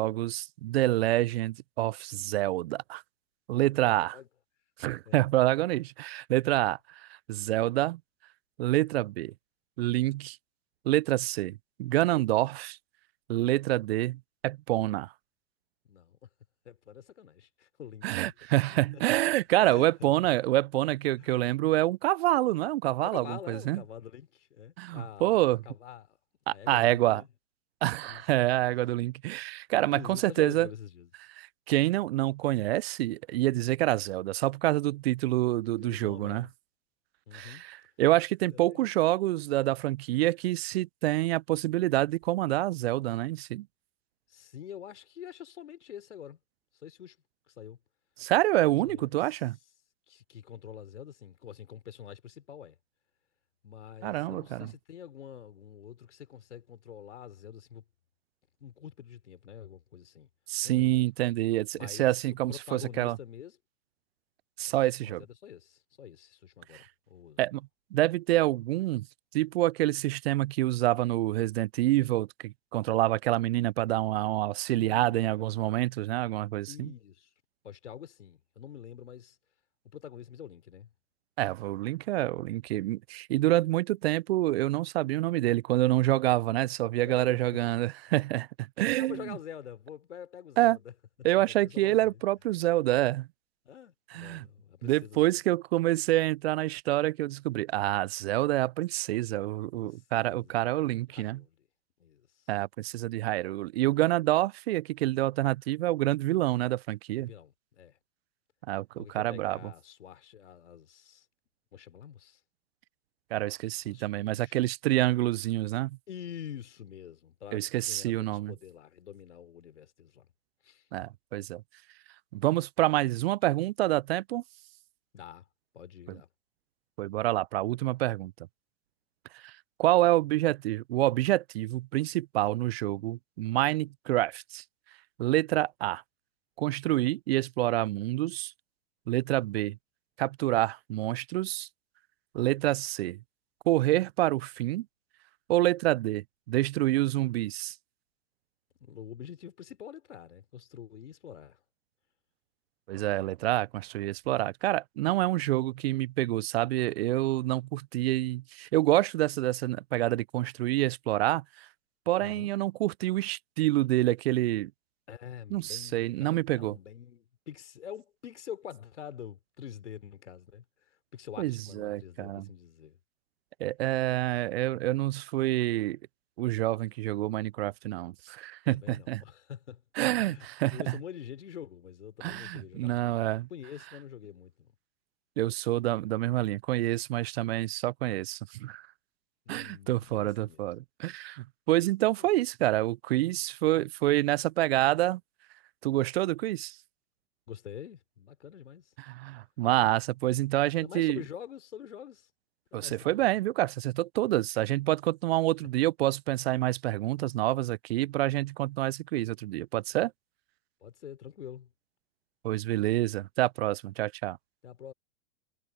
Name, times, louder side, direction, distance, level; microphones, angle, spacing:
voice 1, 0.0-3.0 3.5-4.2 4.8-6.8 7.3-8.0 8.6-9.3 9.8-10.4 10.9-12.8 13.3-15.1 18.0-23.8 24.8-25.6 26.5-27.2 27.8-30.7 31.4-36.5 37.3-43.7 48.2-49.6 54.0-54.7 60.5-63.2 64.6-65.2 66.7-66.8 67.4-69.1 69.3-76.9 81.4-88.5 88.8-89.4 90.6-90.8 91.2-93.3 94.1-94.5 94.8-101.4 102.5-107.3 108.7-109.7 113.3-116.0 117.5-118.5 120.9-121.6 122.3-124.4 127.0-128.3 129.3-129.5 129.8-134.6 135.2-136.0 136.6-138.5 139.1-139.8 140.2-141.7 142.3-143.2 143.7-144.9 145.5-147.7 152.9-161.7 162.1-164.7 165.5-166.8 171.4-172.5 173.6-176.0 176.4-179.2 180.0-181.0 182.2-183.5 185.4-188.8 189.5-195.2 195.8-196.8 199.1-201.2 202.7-210.1 212.4-214.4, right 16 dB, 60° right, 0.6 m, -27 dB
voice 2, 15.9-16.2 16.7-18.3 18.7-19.2 19.6-19.9 21.2-21.3 23.0-26.2 26.5-27.3 28.0-28.2 29.9-31.1 35.8-36.5 37.3-37.6 38.5-38.9 44.3-46.4 46.8-47.2 47.5-47.8 48.9-49.4 50.1-52.8 53.6-57.8 58.6-60.3 60.6-61.0 61.8-63.6 64.7-64.8 65.0-67.4 74.7-75.7 76.7-77.3 77.6-79.4 79.9-80.9 87.1-87.4 88.9-90.9 91.2-92.2 93.7-95.4 99.5-100.6 101.1-101.6 102.0-102.4 107.2-108.0 109.0-111.3 111.7-112.4 113.9-114.6 116.1-120.3 120.6-120.8 125.1-125.5 125.7-126.3 148.8-151.6 162.2-162.6 165.1-170.6 171.1-173.0 178.7-184.7 189.5-190.6 192.2-192.3 197.5-198.9 200.8-202.3 202.7-203.4 210.8-211.7 214.6-214.9, left 9 dB, 75° left, 3.7 m, -46 dB
hypercardioid pair, 110°, 35 cm